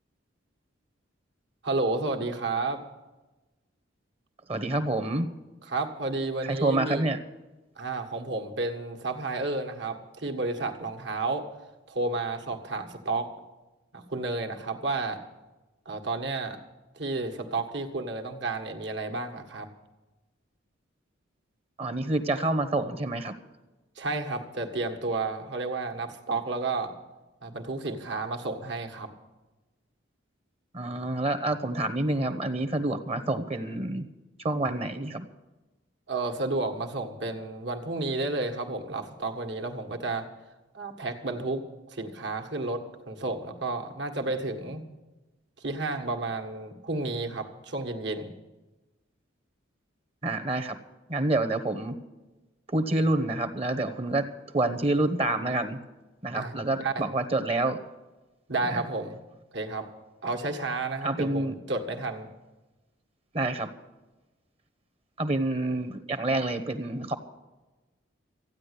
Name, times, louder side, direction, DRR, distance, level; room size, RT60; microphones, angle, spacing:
voice 1, 1.6-2.8 5.6-7.0 7.8-11.4 11.9-13.3 13.9-15.2 15.8-16.6 16.9-19.7 24.0-26.9 27.4-29.1 36.1-40.3 40.7-41.6 41.9-44.8 45.6-48.3 56.3-57.0 58.5-59.2 59.5-59.8 60.2-62.3, right 3 dB, 60° right, 5 dB, 1.7 m, -31 dB
voice 2, 4.5-5.3 6.4-7.2 21.8-23.3 30.7-34.1 34.4-35.2 50.2-50.8 51.1-52.0 52.7-54.3 54.5-55.8 56.2-57.8 58.6-58.8 61.0-61.5 63.3-63.7 65.2-67.2, right 2 dB, 30° right, 11 dB, 1.1 m, -27 dB
15.0 x 9.7 x 8.3 m, 1.1 s
head